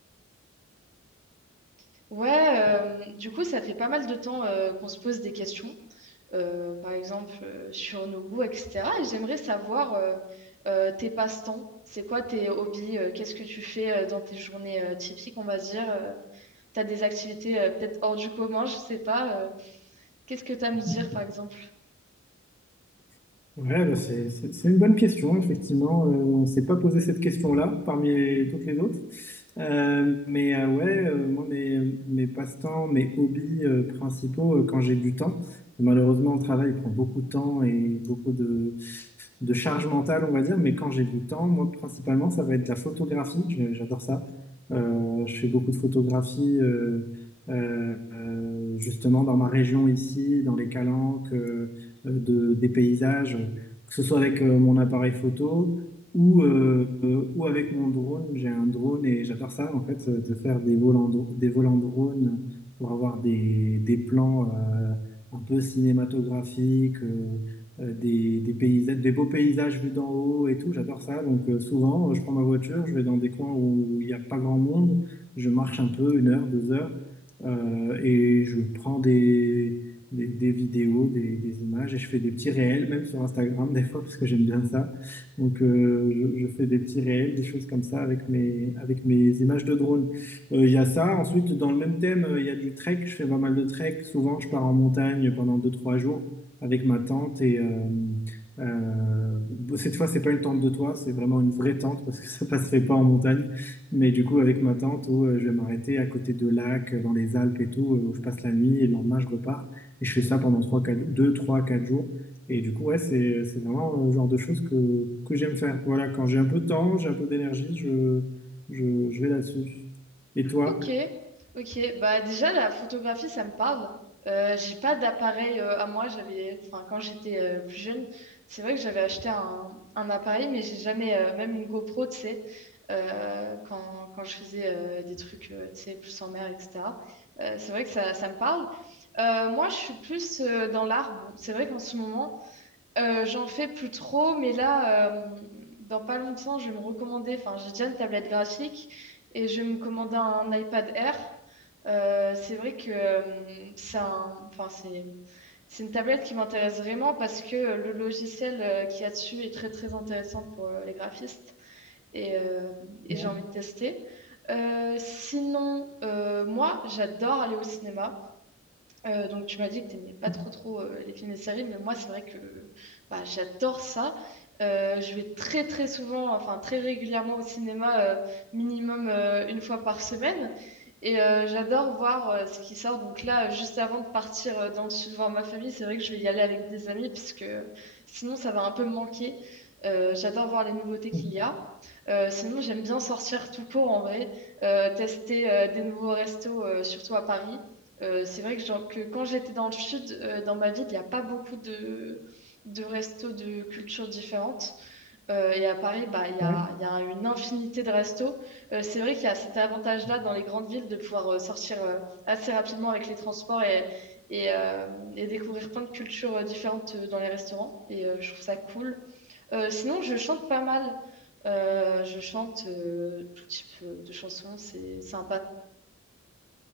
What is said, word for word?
Ouais, euh, du coup, ça fait pas mal de temps euh, qu'on se pose des questions, euh, par exemple euh, sur nos goûts, et cetera. Et j'aimerais savoir euh, euh, tes passe-temps. C'est quoi tes hobbies? euh, Qu'est-ce que tu fais euh, dans tes journées euh, typiques, on va dire? Euh, t'as des activités euh, peut-être hors du commun, je sais pas. euh, Qu'est-ce que t'as à me dire, par exemple? Ouais, bah, c'est c'est- c'est une bonne question, effectivement. Euh, on ne s'est pas posé cette question-là parmi toutes les autres. Euh, mais euh, ouais, euh, moi, mes, mes passe-temps, mes hobbies euh, principaux, euh, quand j'ai du temps, malheureusement, le travail prend beaucoup de temps et beaucoup de, de charge mentale, on va dire. Mais quand j'ai du temps, moi, principalement, ça va être la photographie. Je- J'adore ça. Euh, je fais beaucoup de photographie, euh, euh, euh, justement, dans ma région ici, dans les Calanques. Euh, euh, de, des paysages, que ce soit avec euh, mon appareil photo ou, euh, euh, ou avec mon drone. J'ai un drone et j'adore ça, en fait, euh, de faire des vols en, dro- des vols en drone pour avoir des, des plans euh, un peu cinématographiques, euh, euh, des, des paysages, des beaux paysages vus d'en haut et tout. J'adore ça. Donc euh, souvent, je prends ma voiture, je vais dans des coins où il n'y a pas grand monde, je marche un peu, une heure, deux heures, euh, et je prends des, des, des vidéos, des, des images, et je fais des petits réels, même sur Instagram des fois, parce que j'aime bien ça. Donc euh, je, je fais des petits réels, des choses comme ça avec mes, avec mes images de drone. Euh, Il y a ça. Ensuite, dans le même thème, euh, il y a du trek. Je fais pas mal de trek. Souvent, je pars en montagne pendant deux trois jours avec ma tente et, euh, euh, cette fois, c'est pas une tente de toit, c'est vraiment une vraie tente parce que ça passerait pas en montagne. Mais du coup, avec ma tente, où euh, je vais m'arrêter à côté de lacs, euh, dans les Alpes et tout, euh, où je passe la nuit et le lendemain, je repars. Et je fais ça pendant trois quatre deux trois quatre jours. Et du coup, ouais, c'est c'est vraiment le genre de choses que, que j'aime faire. Voilà, quand j'ai un peu de temps, j'ai un peu d'énergie, je, je, je vais là-dessus. Et Ok, toi? ok. Bah déjà la photographie ça me parle. Euh, j'ai pas d'appareil euh, à moi. J'avais, enfin quand j'étais euh, plus jeune, c'est vrai que j'avais acheté un, un appareil, mais j'ai jamais, euh, même une GoPro, tu sais, euh, quand, quand je faisais euh, des trucs, euh, tu sais, plus en mer, et cetera. Euh, c'est vrai que ça, ça me parle. Euh, moi je suis plus euh, dans l'art. C'est vrai qu'en ce moment euh, j'en fais plus trop, mais là, euh, dans pas longtemps, je vais me recommander. Enfin, j'ai déjà une tablette graphique et je vais me commander un iPad Air. Euh, c'est vrai que euh, c'est un, enfin, c'est, c'est une tablette qui m'intéresse vraiment parce que le logiciel euh, qu'il y a dessus est très très intéressant pour euh, les graphistes et, euh, et j'ai envie de tester. Euh, sinon, euh, moi, j'adore aller au cinéma. Euh, donc tu m'as dit que tu n'aimais pas trop trop euh, les films et séries, mais moi c'est vrai que bah, j'adore ça. Euh, je vais très très souvent, enfin très régulièrement au cinéma, euh, minimum euh, une fois par semaine. Et euh, j'adore voir euh, ce qui sort. Donc là, juste avant de partir euh, dans le sud voir ma famille, c'est vrai que je vais y aller avec des amis, puisque sinon ça va un peu me manquer. Euh, j'adore voir les nouveautés qu'il y a. Euh, sinon, j'aime bien sortir tout court en vrai, euh, tester euh, des nouveaux restos, euh, surtout à Paris. Euh, c'est vrai que, genre, que quand j'étais dans le sud, euh, dans ma ville, il n'y a pas beaucoup de, de restos de cultures différentes. Euh, et à Paris, bah, il y Ouais. a, il y a une infinité de restos. Euh, c'est vrai qu'il y a cet avantage-là dans les grandes villes de pouvoir euh, sortir euh, assez rapidement avec les transports et, et, euh, et découvrir plein de cultures euh, différentes euh, dans les restaurants. Et euh, je trouve ça cool. Euh, sinon, je chante pas mal. Euh, je chante euh, tout type euh, de chansons. C'est sympa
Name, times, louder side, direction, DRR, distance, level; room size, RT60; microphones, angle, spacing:
voice 1, 2.1-5.7 6.0-11.6 11.9-16.5 16.7-19.7 20.3-21.7 120.9-121.1 121.5-123.9 124.3-136.9 137.4-142.6 143.0-151.3 151.8-161.4 161.6-168.1 169.0-191.5 191.8-197.6 198.0-202.2 202.6-218.9 219.3-220.9 221.4-223.2 223.5-225.4, right 1 dB, 35° right, 4 dB, 3.5 m, -30 dB
voice 2, 23.6-44.3 44.7-47.1 47.5-51.7 52.0-53.5 53.9-55.7 56.1-62.4 62.8-65.0 65.3-67.4 67.8-76.9 77.4-79.8 80.1-96.2 96.6-112.1 112.5-118.3 118.7-119.8 120.3-120.9 163.1-163.4 170.3-170.4 191.1-191.2 206.4-206.6, equal, 10° left, 4 dB, 2.4 m, -25 dB
28.0 x 20.5 x 9.0 m, 0.75 s
head